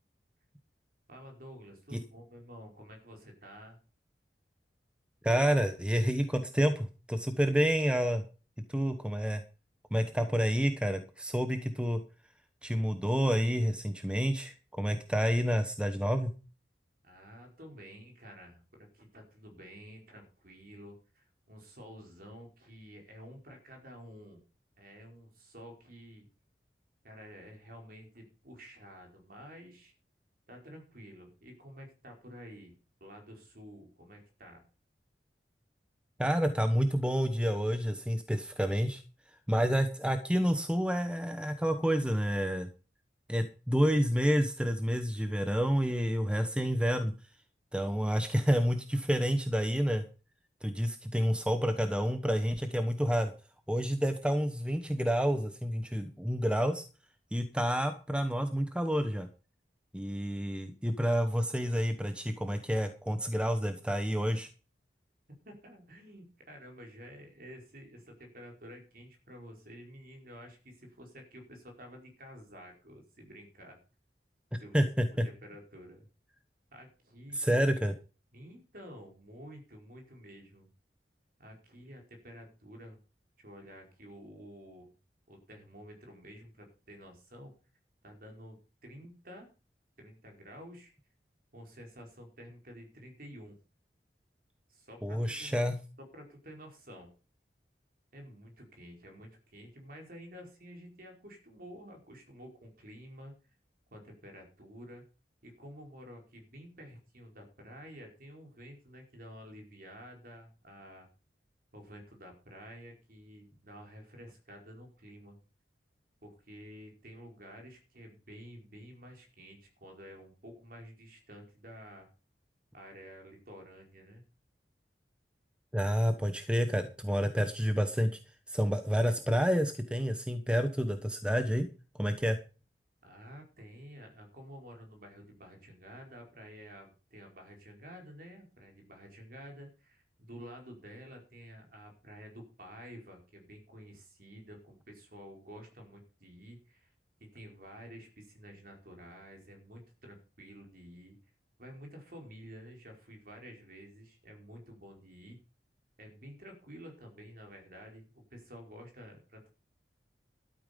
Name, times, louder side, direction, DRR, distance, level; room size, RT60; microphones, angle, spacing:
voice 1, 1.1-3.8 10.1-10.3 17.0-24.4 24.8-26.3 27.0-29.9 30.5-32.7 33.0-34.6 65.4-73.8 74.6-74.9 75.2-76.1 76.7-77.7 78.3-80.7 81.4-83.0 83.4-84.9 85.3-87.5 88.0-88.6 88.8-89.5 90.0-90.9 91.5-93.6 94.7-95.7 96.0-97.1 98.1-103.3 103.9-105.0 105.4-111.1 111.7-115.4 116.2-122.1 122.7-124.2 133.0-146.9 147.2-151.2 151.6-155.4 156.0-159.5, equal, 55° right, 3 dB, 4.9 m, -50 dB
voice 2, 5.2-8.2 8.7-9.4 9.9-12.0 12.6-16.3 36.2-39.0 39.5-42.7 43.3-47.1 47.7-50.0 50.6-53.3 53.7-56.8 57.3-59.3 59.9-64.5 74.5-75.1 77.3-77.9 95.0-95.8 125.7-128.2 128.5-131.7 132.0-132.4, equal, 5° right, 8 dB, 1.0 m, -29 dB
13.0 x 8.8 x 5.4 m, 0.35 s
head